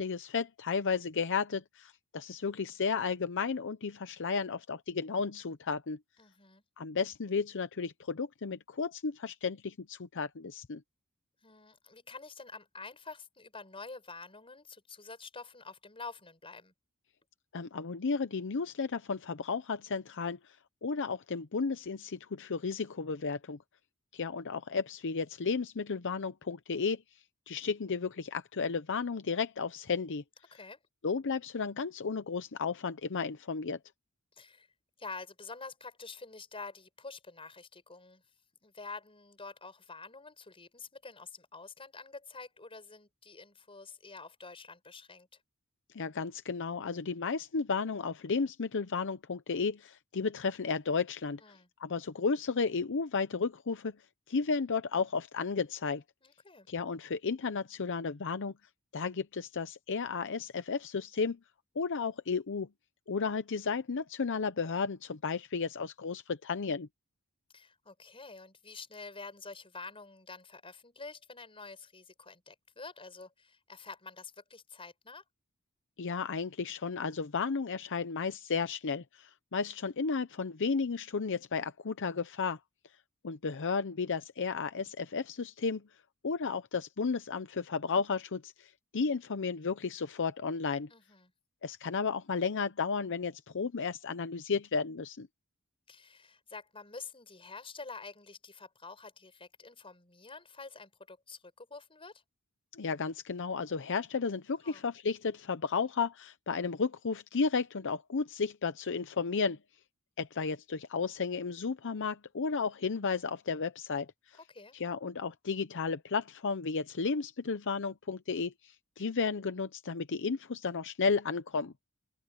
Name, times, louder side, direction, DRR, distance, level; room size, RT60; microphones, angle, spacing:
voice 1, 0.0-6.0 6.8-10.8 17.5-20.6 20.8-23.6 24.1-27.0 27.5-30.2 31.0-33.8 45.9-51.4 51.8-54.0 54.3-56.0 56.7-58.5 58.9-61.4 61.8-62.7 63.1-66.9 76.0-82.6 83.2-85.8 86.2-90.9 91.6-95.3 102.7-109.6 110.2-114.4 114.7-121.7, left 5 dB, 60° left, 0.7 m, -33 dB
voice 2, 6.2-6.6 11.4-16.7 30.5-30.8 34.4-34.7 35.0-38.2 38.6-45.3 51.4-51.7 56.2-56.7 67.5-75.2 90.9-91.3 95.9-102.2 104.6-104.8 114.5-114.8, left 4 dB, 25° left, 6.7 m, -48 dB
open air
head